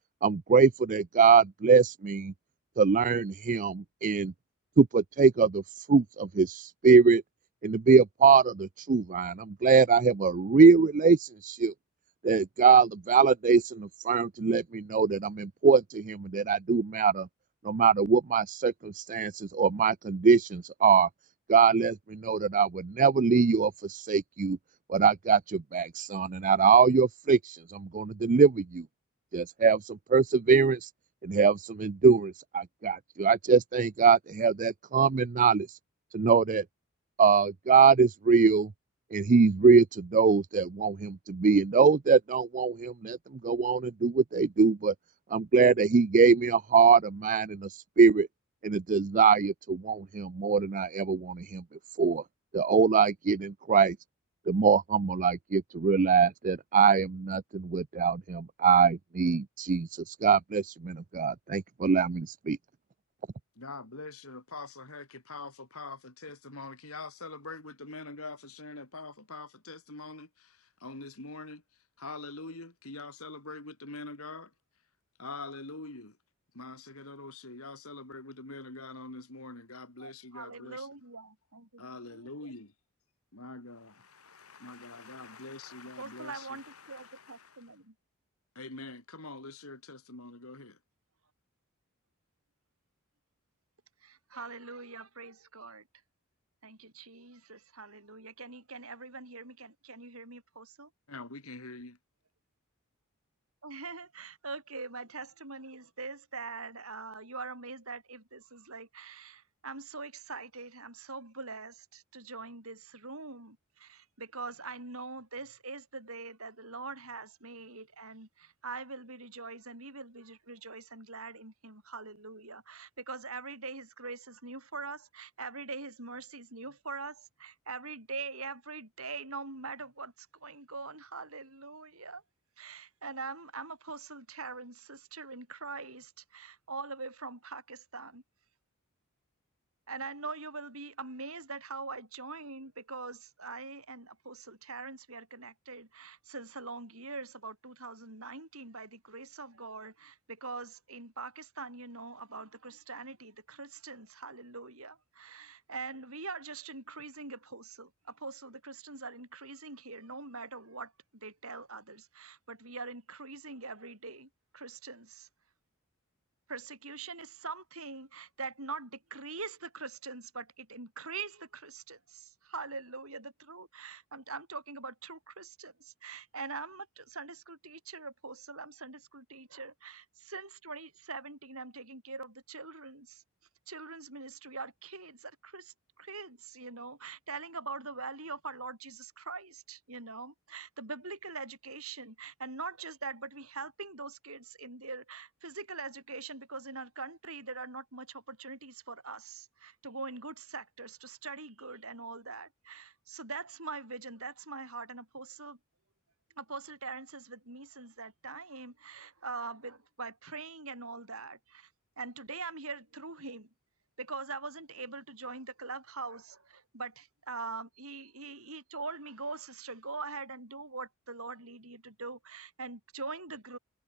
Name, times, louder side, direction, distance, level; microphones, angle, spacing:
voice 1, 0.2-2.3 2.8-4.3 4.8-7.2 7.6-11.7 12.2-17.3 17.6-21.1 21.5-24.6 24.9-28.8 29.3-30.9 31.2-35.7 36.1-36.6 37.2-38.7 39.1-43.2 43.4-44.9 45.3-48.3 48.6-51.6 52.0-52.2 52.5-54.0 54.5-62.6, right 5 dB, 40° right, 0.5 m, -23 dB
voice 2, 63.6-71.6 72.0-74.5 75.2-76.2 76.5-80.9 81.8-82.7 83.3-87.6 88.5-90.8 101.1-102.0, left 3 dB, 90° left, 4.4 m, -44 dB
voice 3, 80.0-82.5 86.0-87.9 94.0-95.9 96.6-100.9 103.6-132.2 132.6-138.2 139.9-165.3 166.5-183.2 183.7-205.6 206.4-211.7 212.0-213.5 214.0-223.6, right 4 dB, 80° right, 6.7 m, -43 dB
head